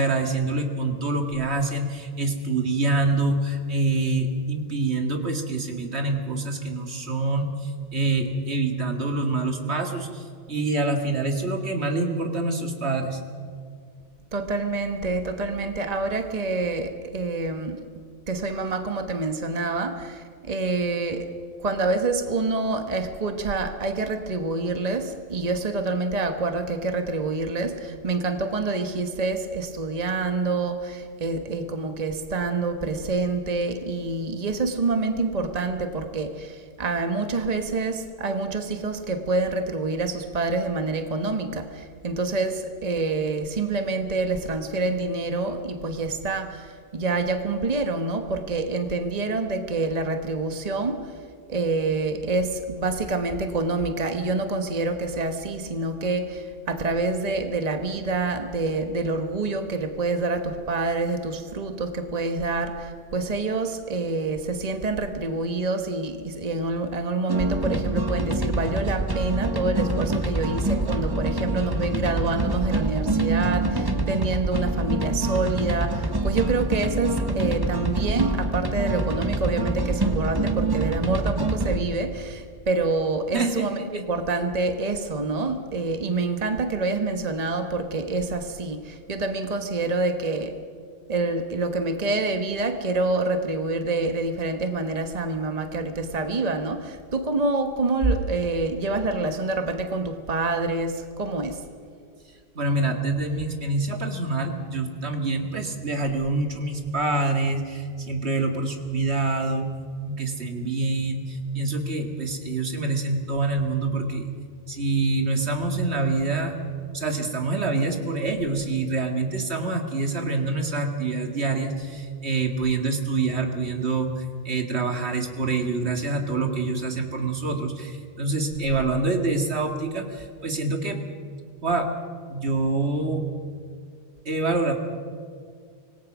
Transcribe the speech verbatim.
agradeciéndole con todo lo que hacen, estudiando, eh, impidiendo pues que se metan en cosas que no son, eh, evitando los malos pasos, y a la final esto es lo que más les importa a nuestros padres. Totalmente, totalmente. Ahora que, eh, que soy mamá, como te mencionaba, eh, cuando a veces uno escucha hay que retribuirles, y yo estoy totalmente de acuerdo que hay que retribuirles. Me encantó cuando dijiste estudiando, eh, eh, como que estando presente, y, y eso es sumamente importante porque ah, muchas veces hay muchos hijos que pueden retribuir a sus padres de manera económica. Entonces eh, simplemente les transfieren dinero y pues ya está, ya, ya cumplieron, ¿no? Porque entendieron de que la retribución Eh, es básicamente económica, y yo no considero que sea así, sino que a través de, de la vida, de, del orgullo que le puedes dar a tus padres, de tus frutos que puedes dar, pues ellos eh, se sienten retribuidos, y, y en, un, en un momento, por ejemplo, pueden decir, valió la pena todo el esfuerzo que yo hice, cuando, por ejemplo, nos ven graduándonos de la universidad, teniendo una familia sólida. Pues yo creo que eso es eh, también, aparte de lo económico, obviamente que es importante, porque del amor tampoco se vive, pero es sumamente importante eso, ¿no? Eh, y me encanta que lo hayas mencionado, porque es así. Yo también considero de que el, lo que me quede de vida quiero retribuir de, de diferentes maneras a mi mamá, que ahorita está viva, ¿no? ¿Tú cómo, cómo eh, llevas la relación de repente con tus padres? ¿Cómo es? Bueno, mira, desde mi experiencia personal, yo también pues les ayudo mucho a mis padres, siempre velo por su cuidado, que estén bien. Pienso que pues ellos se merecen todo en el mundo, porque si no estamos en la vida, o sea, si estamos en la vida es por ellos, si realmente estamos aquí desarrollando nuestras actividades diarias, eh, pudiendo estudiar, pudiendo eh, trabajar, es por ellos, gracias a todo lo que ellos hacen por nosotros. Entonces, evaluando desde esta óptica, pues siento que, wow, yo he valorado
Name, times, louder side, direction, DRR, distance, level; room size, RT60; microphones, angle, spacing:
voice 1, 0.0-10.2 10.5-13.2 83.3-84.0 102.6-109.7 110.0-114.3 114.7-116.6 116.9-131.0 131.6-131.9 132.3-133.2 134.3-134.7, right 3 dB, 75° right, 4 dB, 2.3 m, -26 dB
voice 2, 14.3-17.8 18.3-21.3 21.6-51.2 51.5-90.5 91.1-101.6, right 3 dB, 35° right, 6 dB, 1.3 m, -27 dB
sound 1, 67.3-81.8, right 2 dB, 20° right, 1.5 m, -26 dB
26.0 x 19.0 x 6.1 m, 2.2 s
omnidirectional pair, 1.1 m